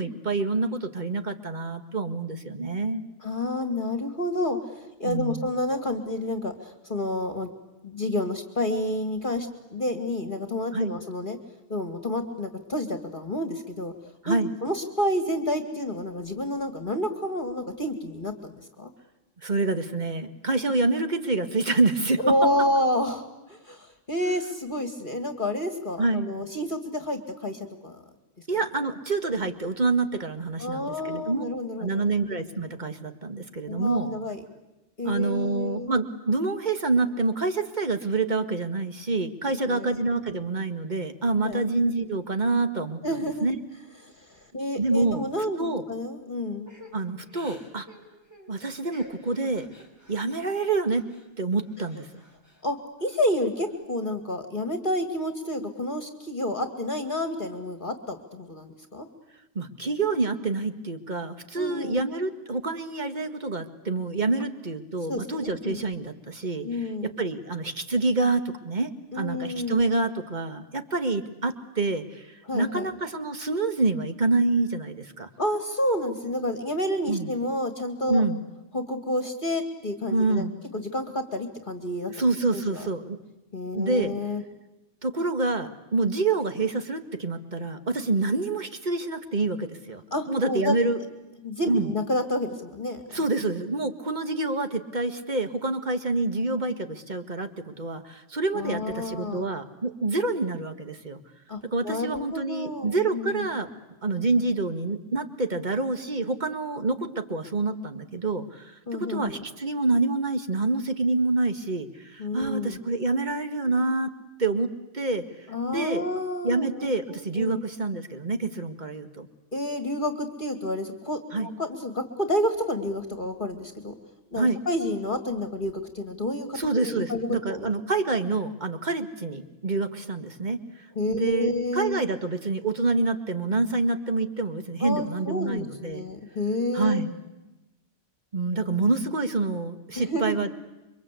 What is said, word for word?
いっぱいいろんなこと足りなかったなとは思うんですよね。ああ、なるほど。いや、でもうん。そんなな感じでなんか、その、ま、事業の失敗に関しでに、なんか伴ってのはい。はそのね、ローンも止まなんか閉じちゃったとは思うんですけど、なんかはい。その失敗全体っていうのがなんか自分のなんか何らかのなんか転機になったんですか？それがですね、会社を辞める決意がついたんですよ。わあ。ええ、すごいっすね。え、なんかあれですか？はい。あの、新卒で入った会社とかですか？いや、あの、中途で入って大人になってからの話なんですけれどああ、なるも、ほどなるほど。ななねんぐらい勤めた会社だったんですけれどうわ、も、長い。えあの、え。ま、部門閉鎖になっても会社自体が潰れたわけじゃないし、会社が赤字なわけでもないので、あ、まはい。た人事異動かなとは思ったんですね。え、え、でもでも、なんかふと、なうん。あの、ふと、あ、私でもここで辞められるよねって思ったんです。あ、以前より結構なんか辞めたい気持ちというか、このし企業合ってないなみたいな思いがあったってことなんですか？ま、企業に合ってないっていうか、普通辞うん。める他にやりたいことがあっても辞めるっていうと、ま、そうですよね。当時は正社員だったし、うん。うん。やっぱりあの引き継ぎがとかね、うあ、なんか引き止めーん。がとか、やっぱりあって、なかはいはい。なかそのスムーズにはいかないじゃないですか。あ、そうなんですね。だから辞めるにしうん。ても、ちゃんとうん。報告をしてっていう感じで、なんかうん。結構時間かかったりって感じだったんですね、そうそう当時は。そうそう。へで、え。ところが、もう事業が閉鎖するって決まったら、私何にも引き継ぎしなくていいわけですよ。あ、もうだってもうだって辞める全部うん。なくなったわけですもんね。そうですそうです。もうこの事業は撤退して、他の会社に事業売却しちゃうからってことは、それまでやってた仕事あは、もうゼロになるわけですよ。あ。あ、だから私はなるほほんとにど。ゼロから、あの、人事異動になってただろうし、他の残った子はそうなったんだけど、ってことは引うんうん。き継ぎも何もないし、何の責任もないし、うああ、私こーん。れ辞められるよなって思って、あで、辞めあ。て、私留うん。学したんですけどね、結論から言うと。ええ、留学っていうとあれですか、こはい。他その学校大学とかの留学とか分かるんですけど、な社はい。会人の後になんか留学っていうのはどういうそうですそうです。形で行かれるこだから、あの、とが多いんですか？海外の、あの、カレッジに留学したんですね。へで、海外え。だと別に大人になっても何歳になっても行っても別にああ、変でもなんでもないそうなんでので、すね。へえ。はい。うん、だからものすごいその失敗は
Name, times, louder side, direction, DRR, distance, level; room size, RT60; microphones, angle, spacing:
voice 1, 0.0-3.0 5.0-5.5 10.7-11.0 14.2-14.5 19.4-22.4 26.0-26.4 28.5-31.4 31.8-34.1 35.0-43.6 44.8-45.3 45.6-45.8 46.9-47.9 48.5-49.7 50.1-51.1 51.4-52.1 59.6-75.3 77.1-77.3 78.1-78.4 80.1-80.6 82.1-83.2 83.7-84.1 85.0-91.0 91.7-91.9 93.1-101.2 101.7-103.7 104.0-114.1 114.4-115.2 115.7-116.0 116.4-119.3 121.3-121.5 124.4-124.6 126.5-130.6 131.1-136.1 136.7-137.2 138.3-140.5, right 3 dB, 40° right, 8 dB, 2.0 m, -27 dB
voice 2, 3.2-7.5 7.8-11.4 11.7-13.9 14.3-18.9 22.2-28.0 28.4-28.5 30.6-32.0 33.7-34.4 35.0-35.9 39.5-39.9 41.4-41.6 43.0-43.5 44.0-46.7 52.6-59.1 61.5-62.0 65.1-65.8 66.6-67.1 69.1-69.8 72.5-72.9 75.4-78.2 78.7-80.5 80.7-82.1 82.5-82.8 83.5-84.4 90.1-90.8 91.4-93.2 98.5-99.5 101.5-103.5 108.9-109.4 112.2-112.8 115.5-117.6 119.5-123.9 124.3-126.6 126.8-127.7 131.0-132.0 134.8-137.0 140.0-140.4, left 1 dB, 40° left, 7 dB, 2.3 m, -29 dB
Crying sobbing / Breathing, 46.7-51.3 51.6-52.6 53.0-53.8, left 1 dB, 15° right, 5.2 m, -52 dB
29.5 x 24.5 x 8.3 m, 1.0 s
omnidirectional pair, 1.3 m